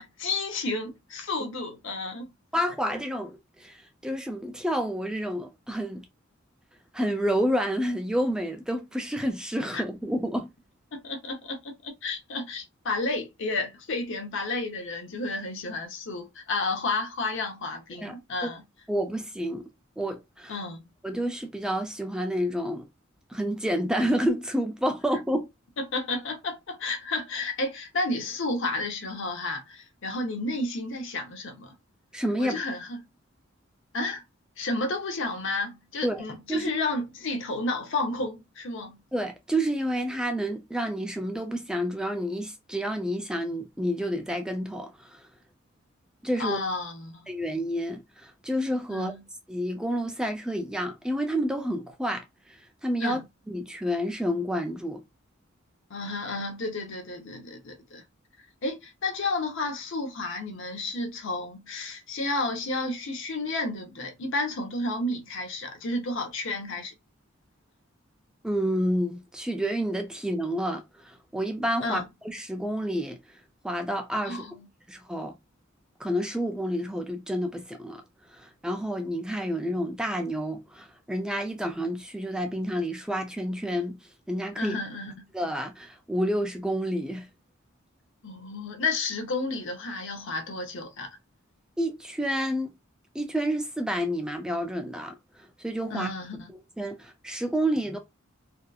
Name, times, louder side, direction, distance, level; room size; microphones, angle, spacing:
voice 1, 0.0-2.3 9.7-9.8 10.9-18.6 20.5-20.8 25.8-31.7 32.4-33.0 33.9-34.2 34.6-39.0 46.4-47.2 48.9-49.2 53.0-53.2 55.9-58.0 58.6-66.9 71.8-72.1 74.3-74.5 84.6-85.2 88.2-91.2 95.9-96.5, left 2 dB, 65° left, 0.7 m, -31 dB
voice 2, 2.5-6.1 6.9-10.5 18.0-18.1 18.4-18.5 18.9-20.6 21.0-22.9 23.3-25.5 32.1-32.6 36.0-36.2 36.5-36.7 39.1-45.3 46.2-46.6 47.3-49.1 49.5-53.2 53.5-55.0 68.4-73.4 73.6-74.4 74.9-75.3 76.0-78.0 78.3-84.8 85.3-87.3 91.8-92.7 93.1-96.1 96.5-98.0, equal, 5° right, 0.3 m, -29 dB
2.7 x 2.3 x 2.2 m
head